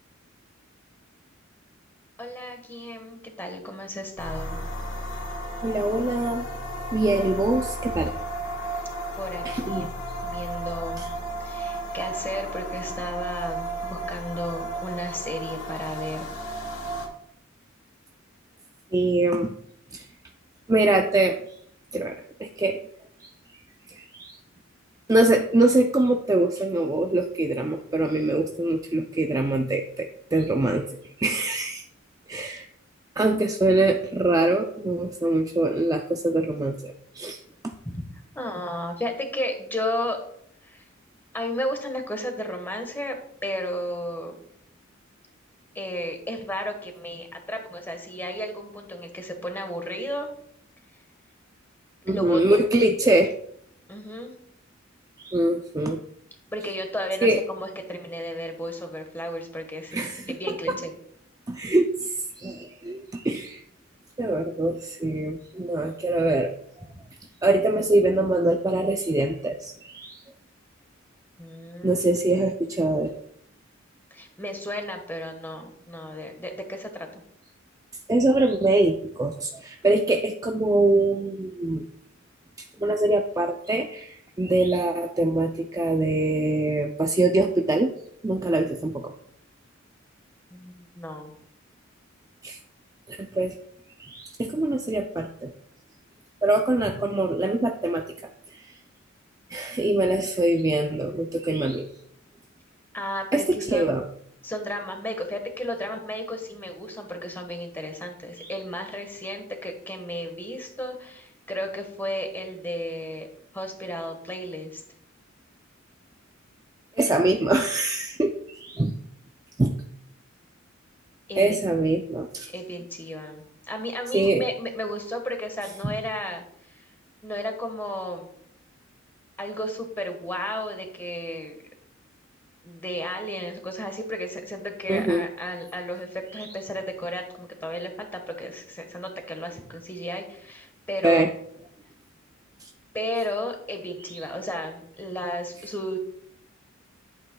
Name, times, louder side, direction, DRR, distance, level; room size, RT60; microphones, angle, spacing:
voice 1, 2.2-4.6 9.2-9.9 10.2-11.1 11.4-16.3 38.3-40.2 40.6-40.8 41.3-44.3 45.7-50.3 52.1-52.6 53.9-54.3 56.5-60.9 71.4-72.0 72.3-72.4 72.8-73.0 74.1-77.1 90.5-91.3 96.8-96.9 102.9-103.9 104.4-113.3 113.5-114.8 121.3-121.6 122.4-126.4 126.8-126.9 127.2-128.3 129.4-131.6 132.6-141.2 142.9-146.0, equal, 10° left, 5 dB, 1.2 m, -33 dB
sound 1, 4.2-17.1, right 1 dB, 70° left, 1.8 m, -33 dB
voice 2, 5.6-6.5 6.9-8.1 9.4-9.9 11.0-11.1 18.9-19.5 19.9-20.0 20.7-21.4 21.9-22.8 23.2-23.3 23.9-24.4 25.1-30.9 31.2-31.8 32.3-32.7 33.2-37.4 52.1-53.3 55.2-56.0 57.2-57.4 59.9-60.3 60.7-60.8 61.5-63.6 64.2-66.5 67.4-70.2 71.8-73.1 78.1-81.9 82.6-87.9 88.2-89.1 92.4-92.6 93.1-93.6 94.0-95.5 96.4-98.0 98.5-98.7 99.5-101.9 103.3-104.0 108.4-108.5 117.0-118.9 119.6-119.7 121.4-122.5 124.1-124.5 125.8-126.0 134.9-135.3 136.4-136.5 141.0-141.3 142.6-142.7 144.1-144.2, right 2 dB, 15° right, 4 dB, 0.4 m, -24 dB
10.5 x 8.7 x 2.2 m, 0.68 s
head